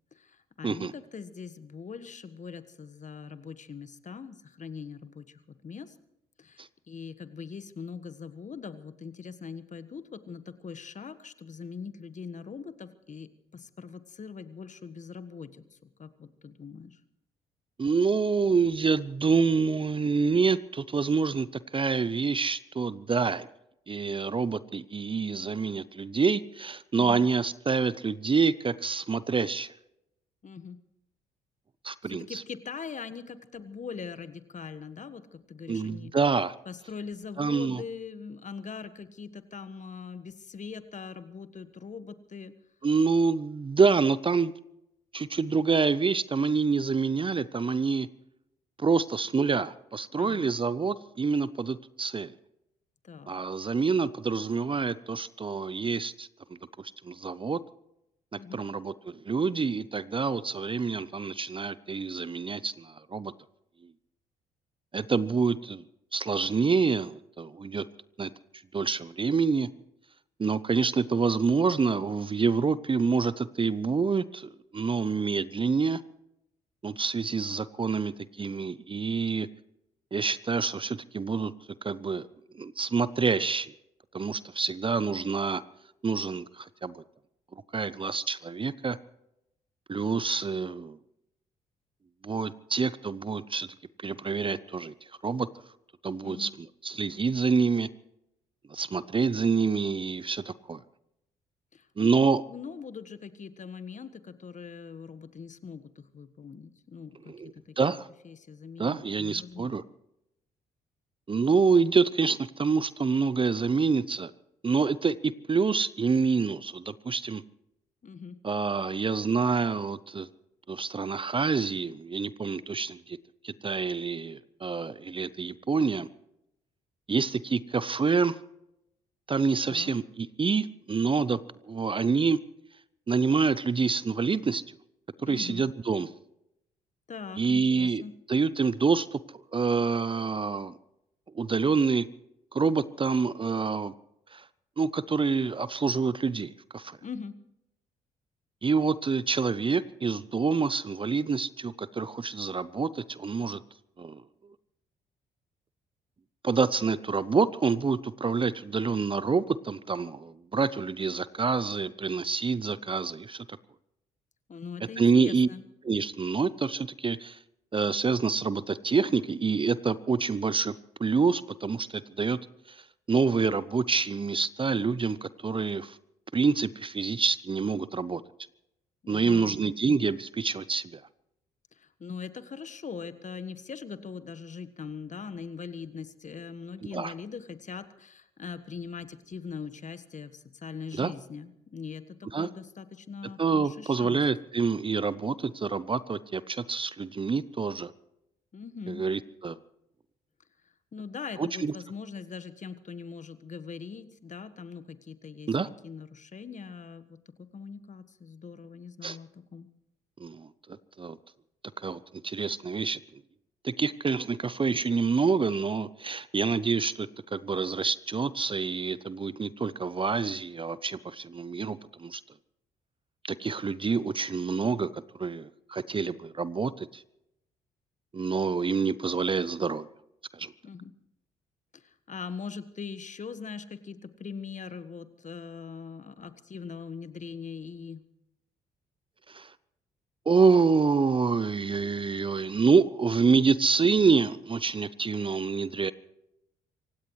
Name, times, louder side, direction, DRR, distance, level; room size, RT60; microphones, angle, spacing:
voice 1, 0.1-6.0 6.4-17.0 26.9-27.2 30.4-30.8 32.0-36.1 36.6-42.5 50.1-50.5 53.0-53.4 58.4-58.6 96.2-96.5 101.7-102.1 102.5-107.8 108.2-109.7 118.0-118.4 129.6-130.0 135.2-135.7 137.1-138.1 147.0-147.4 164.5-165.6 179.0-179.6 181.7-194.2 198.5-199.1 200.9-205.5 205.8-209.7 230.6-230.9 231.7-238.0, left 6 dB, 40° left, 12 dB, 1.4 m, -42 dB
voice 2, 17.8-23.5 23.9-29.7 31.8-32.4 35.7-36.5 37.4-37.8 42.8-44.5 45.1-48.1 48.8-52.3 53.3-57.6 58.5-63.3 64.9-65.8 66.1-67.8 68.2-68.3 68.7-69.7 70.4-76.0 76.8-79.5 80.1-81.5 81.8-82.3 82.5-83.7 84.1-85.6 86.0-87.0 87.7-89.0 89.9-91.0 92.2-94.9 95.2-95.5 96.0-97.9 98.7-100.8 102.0-102.4 107.3-108.1 108.8-109.8 111.3-114.3 114.6-117.4 118.4-120.3 120.7-123.2 123.4-126.1 127.1-128.4 129.3-131.4 131.7-132.4 133.1-134.6 135.2-136.1 137.4-138.0 138.3-139.2 139.5-140.8 141.3-142.1 142.5-143.9 144.3-144.4 144.8-147.0 148.6-153.6 154.0-154.2 156.4-163.6 165.0-165.5 165.8-167.4 167.7-170.7 171.0-172.4 172.7-176.0 176.3-178.2 179.1-181.0 186.8-187.1 191.0-191.1 192.3-192.5 193.4-197.9 198.9-199.6 201.4-201.7 205.5-205.7 209.0-209.2 210.2-211.2 211.8-213.0 213.6-222.2 223.2-227.0 228.1-229.9 230.3-230.5 239.3-239.5 240.3-245.9, right 5 dB, 30° right, 18 dB, 0.6 m, -27 dB
27.0 x 16.5 x 3.2 m, 0.84 s
hypercardioid pair, 50°, 19 cm